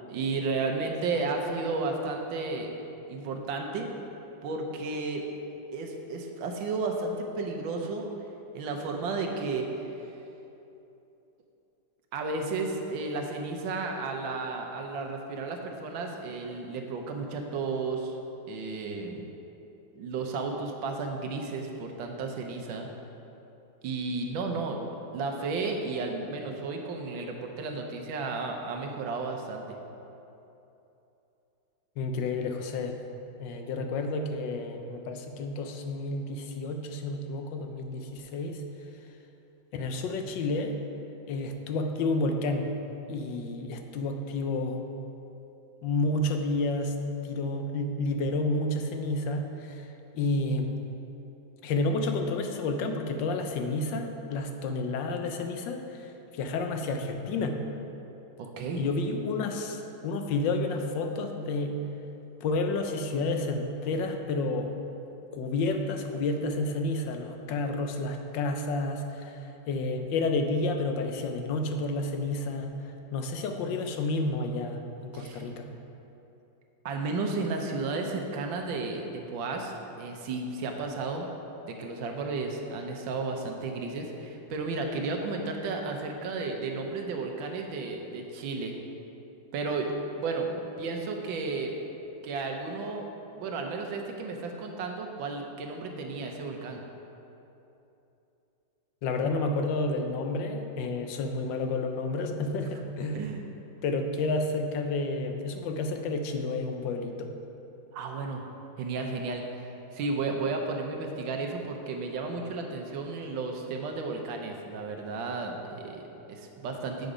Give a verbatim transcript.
Y realmente ha sido bastante importante porque es, es, ha sido bastante peligroso en la forma de que a veces eh, la ceniza a la, a la respirar las personas eh, le provoca mucha tos. eh, los autos pasan grises por tanta ceniza. Y no, no, la fe, y al menos hoy con el reporte de las noticias, ha, ha mejorado bastante. Increíble, José. Eh, yo recuerdo que me parece que en dos mil dieciocho, si no me equivoco, dos mil dieciséis, en el sur de Chile eh, estuvo activo un volcán y estuvo activo muchos días, tiró, liberó mucha ceniza y generó mucha controversia ese volcán porque toda la ceniza, las toneladas de ceniza, viajaron hacia Argentina. Ok. Y yo vi unas, unos videos y unas fotos de pueblos y ciudades enteras, pero cubiertas, cubiertas en ceniza, los carros, las casas. Eh, era de día, pero parecía de noche por la ceniza. No sé si ha ocurrido eso mismo allá en Costa Rica. Al menos en las ciudades cercanas de, de Poás, eh, sí, sí ha pasado de que los árboles han estado bastante grises. Pero mira, quería comentarte acerca de, de nombres de volcanes de, de Chile. Pero bueno, pienso que, que alguno, bueno, al menos este que me estás contando, ¿cuál, qué nombre tenía ese volcán? La verdad no me acuerdo del nombre, eh, soy muy malo con los nombres, pero queda cerca de, es un volcán cerca de Chiloé, un pueblito. Ah, bueno, genial, genial. Sí, voy, voy a ponerme a investigar eso porque me llama mucho la atención los temas de volcanes. La verdad, eh, es bastante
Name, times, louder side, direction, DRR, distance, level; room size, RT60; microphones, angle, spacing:
voice 1, 0.0-2.7 3.1-3.9 4.4-5.2 5.7-8.1 8.5-10.1 12.1-18.2 18.5-19.3 20.0-22.9 23.8-29.8 58.4-58.8 75.1-75.4 76.8-81.3 81.6-88.7 89.5-91.8 92.2-93.1 93.4-96.8 103.1-103.4 107.9-108.4 108.8-117.1, right 3 dB, 90° right, 2 dB, 1.5 m, -33 dB
voice 2, 32.0-33.0 33.4-38.6 39.7-40.8 41.3-42.7 43.1-44.8 45.8-46.9 47.2-49.9 50.1-50.7 51.6-57.6 58.8-61.8 62.4-64.7 65.3-75.7 99.0-103.2 103.8-107.3, left 2 dB, 80° left, 5 dB, 1.3 m, -30 dB
7.7 x 5.3 x 4.9 m, 2.9 s
omnidirectional pair, 2.0 m